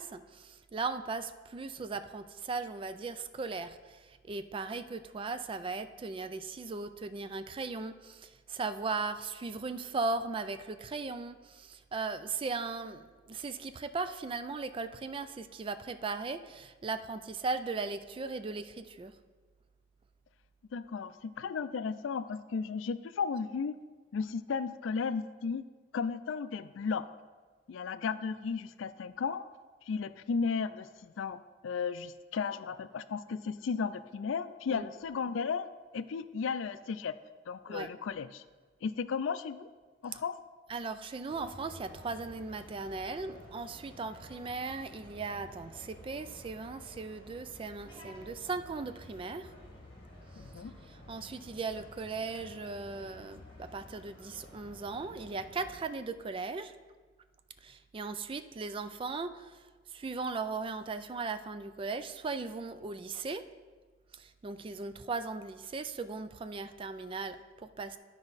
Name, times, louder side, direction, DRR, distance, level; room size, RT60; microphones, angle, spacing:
voice 1, 0.0-19.1 34.7-34.9 37.7-37.9 40.7-49.5 50.9-56.7 57.6-59.6 59.9-63.4 64.1-68.0, right 4 dB, 25° right, 11 dB, 0.3 m, -38 dB
voice 2, 20.7-23.8 24.1-25.6 25.9-27.1 27.7-29.5 29.9-35.7 35.9-37.1 37.5-38.4 38.8-39.7 40.0-40.4 50.4-50.7, left 5 dB, 80° left, 13 dB, 0.4 m, -34 dB
sound 1, 41.3-55.8, left 1 dB, 30° left, 2.0 m, -52 dB
11.5 x 4.8 x 4.0 m, 1.4 s
head